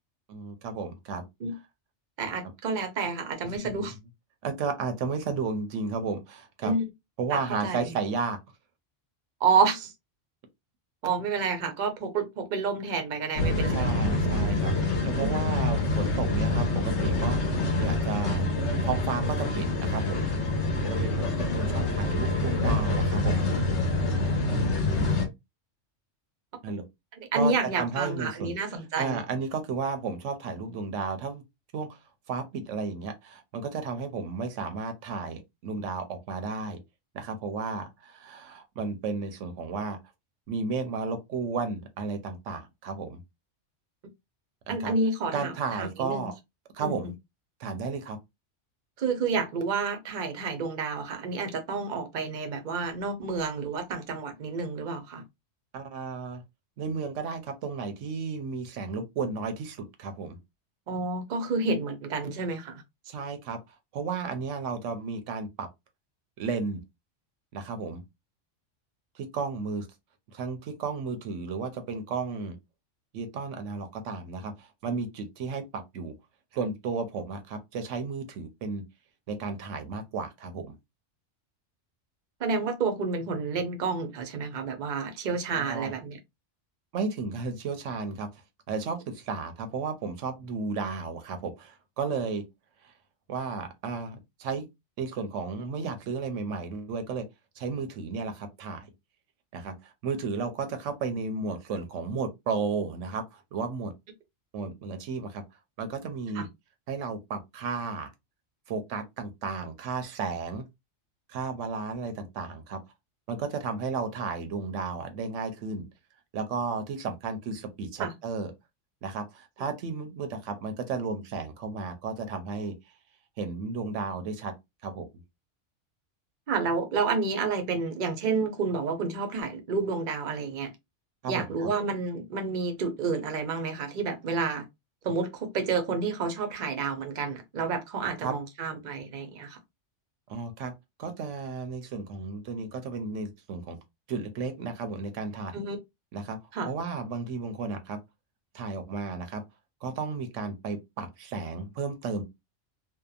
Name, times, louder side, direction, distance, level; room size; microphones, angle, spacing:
voice 1, 0.3-1.3 3.6-3.8 4.4-6.7 7.2-8.4 13.7-18.5 18.8-20.3 20.8-23.4 26.6-26.8 27.3-28.5 29.0-31.4 31.7-31.9 32.3-36.8 37.1-40.0 40.5-43.2 44.7-44.9 45.3-46.3 46.7-47.1 47.6-48.2 55.7-56.4 56.8-60.4 63.1-63.6 63.9-65.7 66.4-66.8 67.5-68.0 69.2-69.9 70.3-72.6 73.1-76.1 76.5-78.8 79.3-80.8 85.5-85.9 86.9-88.3 88.7-92.4 93.3-94.6 95.0-97.2 97.6-98.9 99.5-103.9 104.5-105.4 105.8-106.5 106.9-108.1 108.7-110.6 111.3-112.8 113.3-115.9 116.3-118.5 119.0-122.7 123.4-124.5 124.8-125.1 131.2-131.7 138.2-138.3 140.3-140.7 141.0-143.8 144.1-145.5 146.1-146.4 146.7-148.0 148.5-149.4 149.8-152.2, right 4 dB, 90° right, 1.0 m, -33 dB
voice 2, 2.2-3.9 6.6-6.9 7.3-7.9 9.4-9.9 11.0-13.9 15.2-15.5 27.2-29.2 44.7-46.3 46.8-47.1 49.0-55.2 60.9-62.8 82.4-86.2 106.3-106.4 118.0-118.1 126.5-130.7 131.3-134.6 135.0-139.6 145.5-145.8 146.5-146.7, right 4 dB, 50° right, 0.7 m, -29 dB
sound 1, 13.3-25.3, left 2 dB, 75° left, 1.1 m, -26 dB
2.8 x 2.2 x 2.3 m
omnidirectional pair, 1.2 m